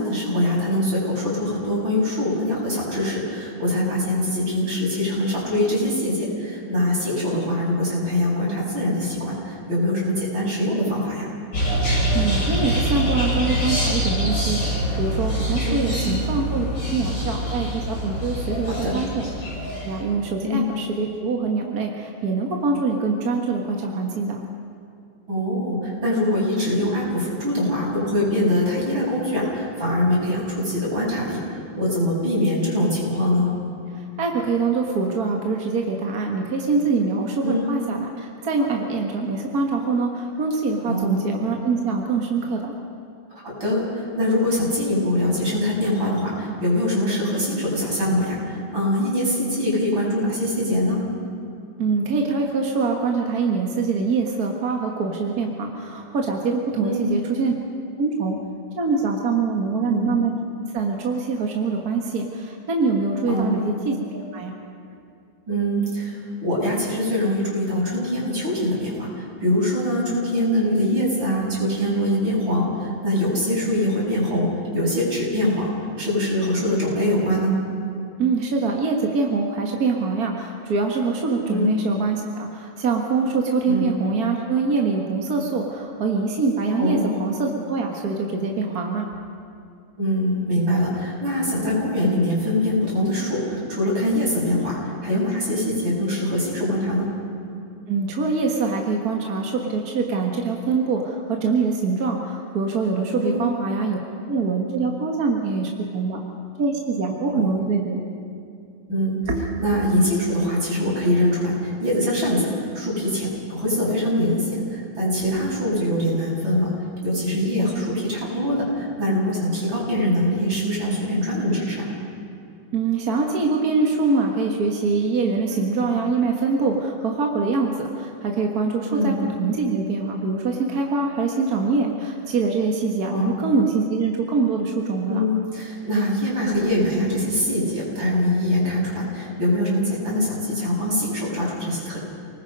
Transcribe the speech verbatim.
的时候呀，他能随口说出很多关于树和鸟的小知识，我才发现自己平时其实很少注意这些细节。那新手的话，如果想培养观察自然的习惯，有没有什么简单实用的方法呀？嗯，那每次散步呢，都会观察一点东西，比如说只看树叶的形状或者听鸟叫，带一个小本子，随手就会发现。那用手机 app 识别植物和鸟类，也能够帮助你更专注的观察环境的。哦，那如果一直用 app 辅助的话，会不会变得太依赖工具啊，反而没培养出自己的观察力？我怎么避免这种情况呢？app 可以当做辅助啊，不是直接给答案。你可以先自己描述或者画下来，再用 app 验证。每次观察后呢，用自己的话总结，会让印象更深刻的。好的，那如果想进一步了解生态变化的话，有没有什么适合新手的小项目呀？嗯，一年四季可以关注哪些细节呢？嗯，可以挑一棵树啊，观察它一年四季的叶色、花和果实的变化，或者啊记录不同的季节出现的昆虫。这样的小项目呢，能够让你慢慢体会自然的周期和生物的关系。那你有没有注意到哪些季节变化呀？嗯，我呀，其实最容易注意到春天和秋天的变化。比如说呢，春天嫩绿的叶子啊，秋天落叶变黄。那有些树叶会变红，有些只变黄，是不是和树的种类有关呢？嗯，是的，叶子变红还是变黄呀，主要是和树的种类是有关系的。像枫树秋天变红呀，是因为叶里有红色素和银杏白杨叶子黄色素多呀，所以就直接变黄了。嗯，明白了。那想在公园里面分辨不同的树，除了看叶色变化，还有哪些细节更适合新手观察呢？嗯，除了叶色，还可以观察树皮的质感、枝条分布和整体的形状。比如说，有的树皮光滑呀，有裂纹，枝条方向呢也是不同的。这些细节啊都很容易对比。嗯，那银杏树的话，其实我可以认出来，叶子像扇子，树皮浅，灰色非常明显。但其他树就有点难分了，尤其是叶和树皮差不多的。那如果想提高辨认能力，是不是要训练专门知识啊？嗯，想要进一步辨认树木啊，可以学习叶缘的形状呀、叶脉分布和花果的样子，还可以关注树在不同季节的变化，比如说先开花还是先长叶。积累这些细节啊，能够更有信心认出更多的树种了。嗯，那叶脉和叶缘呀这些细节不太容易一眼看出来，有没有什么简单的小技巧帮新手抓住这些特点？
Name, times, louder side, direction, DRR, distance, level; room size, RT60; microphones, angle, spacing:
voice 1, 0.0-11.3 15.6-15.9 18.6-18.9 20.4-20.7 25.3-33.6 37.4-37.7 40.9-41.3 43.3-51.0 56.8-57.1 59.9-60.1 63.3-63.6 65.5-66.2 66.4-75.7 76.0-77.5 81.5-81.7 83.7-83.8 86.8-87.2 90.0-97.1 103.2-103.4 107.3-107.6 108.9-109.2 109.6-112.5 112.7-116.7 117.0-121.9 125.5-125.6 128.9-129.2 133.1-133.5 135.1-142.0, left 1 dB, 85° right, -5 dB, 7.3 m, -23 dB
sound 1, 11.5-20.0, equal, 65° left, 7.6 m, -24 dB
voice 2, 12.1-16.7 16.9-19.3 19.8-24.4 34.2-42.7 51.8-57.5 58.0-58.4 58.8-60.3 60.7-64.0 64.3-64.5 78.2-89.1 97.9-104.0 104.3-106.2 106.6-108.0 109.3-109.4 122.7-135.3, right 4 dB, 50° right, 1 dB, 2.0 m, -24 dB
29.0 x 19.5 x 5.4 m, 2.4 s
omnidirectional pair, 2.1 m